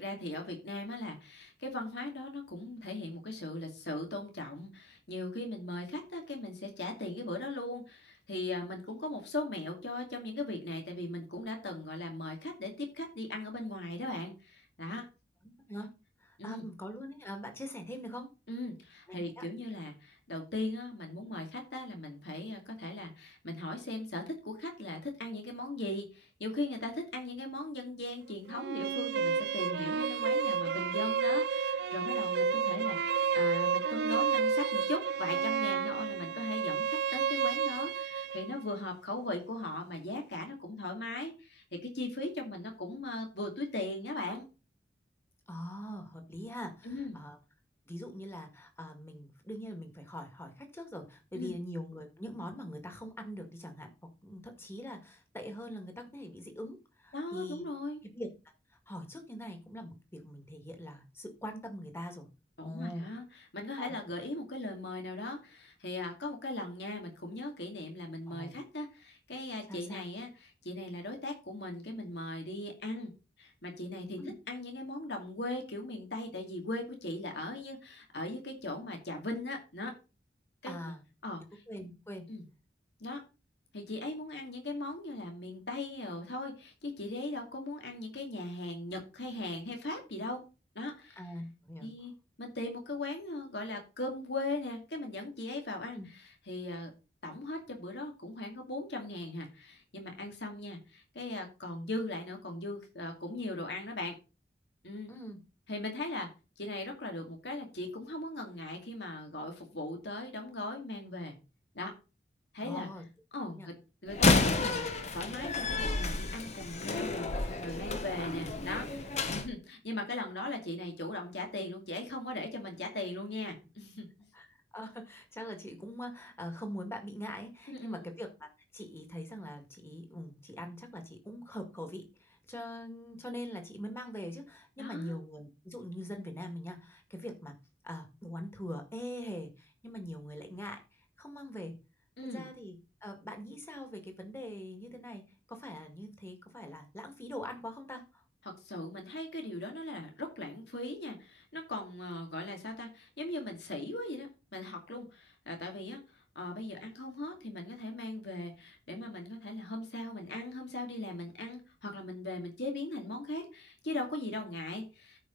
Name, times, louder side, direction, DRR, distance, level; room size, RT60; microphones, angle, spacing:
voice 1, 0.0-15.1 16.4-16.6 18.5-44.5 46.8-47.2 51.3-51.5 57.1-58.0 62.6-70.3 70.6-73.1 73.4-74.2 74.5-79.9 80.6-80.7 81.2-81.4 82.3-82.5 83.0-83.2 83.7-90.4 90.7-91.2 91.8-92.1 92.4-96.9 97.2-104.1 104.8-105.1 105.7-106.3 106.6-111.4 111.7-111.9 112.5-112.9 113.3-113.7 114.0-124.3 127.7-128.1 134.8-135.2 142.2-142.5 148.6-154.3 154.5-165.2, left 2 dB, 70° left, 3 dB, 2.4 m, -39 dB
voice 2, 15.4-15.9 16.2-18.3 19.1-19.4 28.6-28.7 45.5-47.4 47.9-53.9 54.2-57.6 58.2-58.3 58.9-62.3 62.6-63.1 63.8-63.9 68.3-68.5 69.7-70.0 74.2-74.3 80.6-81.0 81.7-82.2 91.2-91.9 96.0-96.1 105.1-105.4 112.6-113.0 113.6-113.7 124.3-128.5 128.7-137.6 137.8-140.8 141.2-141.7 142.2-145.2 145.5-148.2, equal, 15° left, 5 dB, 1.9 m, -43 dB
sound 1, 28.5-38.5, right 6 dB, 65° right, 0.4 m, -31 dB
Slam, 114.1-119.5, left 3 dB, 40° left, 1.0 m, -30 dB
13.5 x 5.1 x 3.9 m, 0.30 s
head